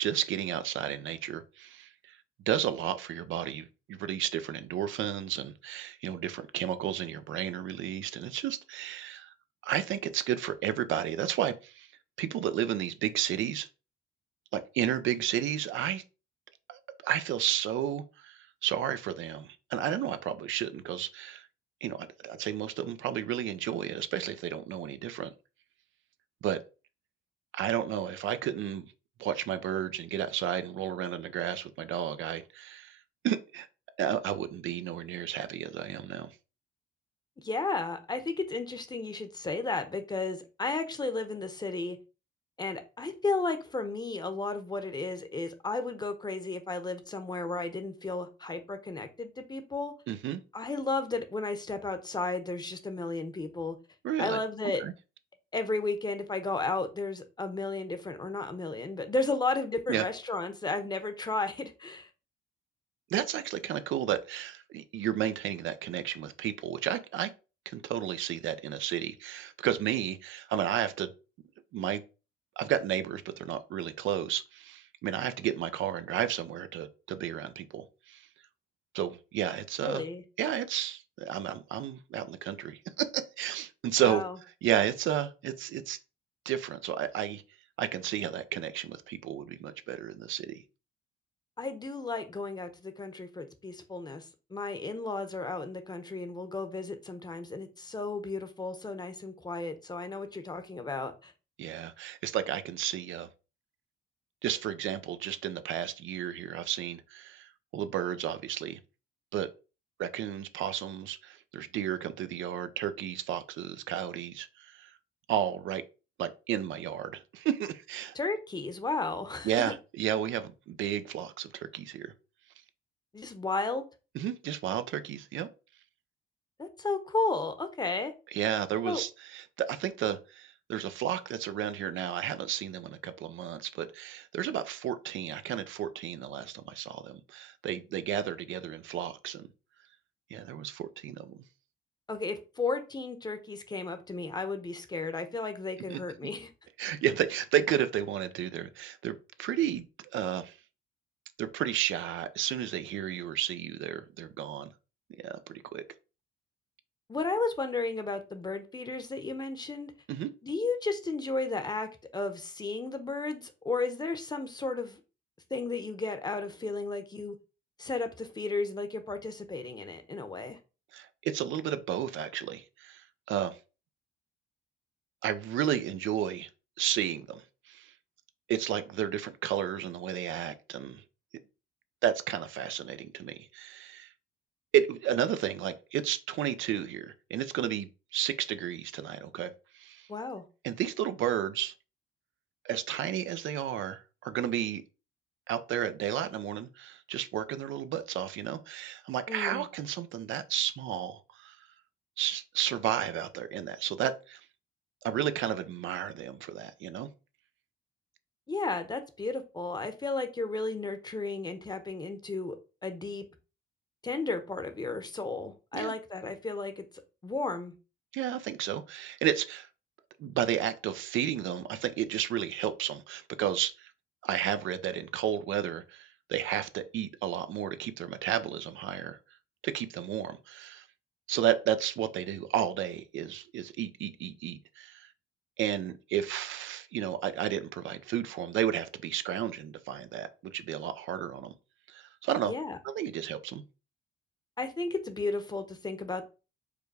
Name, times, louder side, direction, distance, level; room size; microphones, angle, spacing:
voice 1, 0.0-2.2 2.5-9.3 9.6-11.9 12.2-13.7 14.5-16.0 16.7-21.5 21.8-22.0 22.2-25.3 26.4-26.6 27.5-28.8 29.2-33.0 33.2-33.7 34.0-36.3 50.1-50.4 54.0-54.4 54.8-54.9 59.9-60.0 63.1-67.3 67.7-71.1 71.7-72.0 72.6-78.2 78.9-80.0 80.4-84.2 84.6-86.0 86.5-87.4 87.8-90.6 101.6-103.3 104.4-108.8 109.3-109.5 110.0-114.9 115.3-115.8 116.2-118.1 119.4-122.1 124.1-125.5 128.3-139.5 140.3-141.4 145.9-146.0 146.8-150.6 151.4-154.7 155.2-155.8 160.1-160.3 170.9-173.0 173.3-173.6 175.2-176.5 176.8-177.9 178.5-181.0 182.0-184.1 184.7-190.1 190.6-191.7 192.6-194.8 195.5-201.6 202.2-204.4 205.0-207.1 215.7-215.9 218.1-219.7 220.2-223.9 224.2-229.2 229.6-230.9 231.3-235.1 235.6-241.5 241.9-242.5 242.8-243.6, right 10 dB, 75° right, 0.5 m, -32 dB
voice 2, 37.4-42.0 42.6-49.9 50.5-53.8 54.2-54.8 55.5-62.1 79.8-80.2 84.0-84.4 91.6-101.3 118.1-119.8 123.1-123.8 126.6-128.1 128.8-129.0 142.1-146.5 157.1-159.9 160.4-165.0 165.5-167.4 167.8-170.6 190.1-190.5 199.3-199.7 208.5-212.6 212.8-213.2 214.0-216.8 217.2-217.7 242.5-242.8 244.6-246.2, left 3 dB, 20° left, 0.8 m, -34 dB
5.0 x 2.2 x 4.7 m
cardioid pair, 90°, 20 cm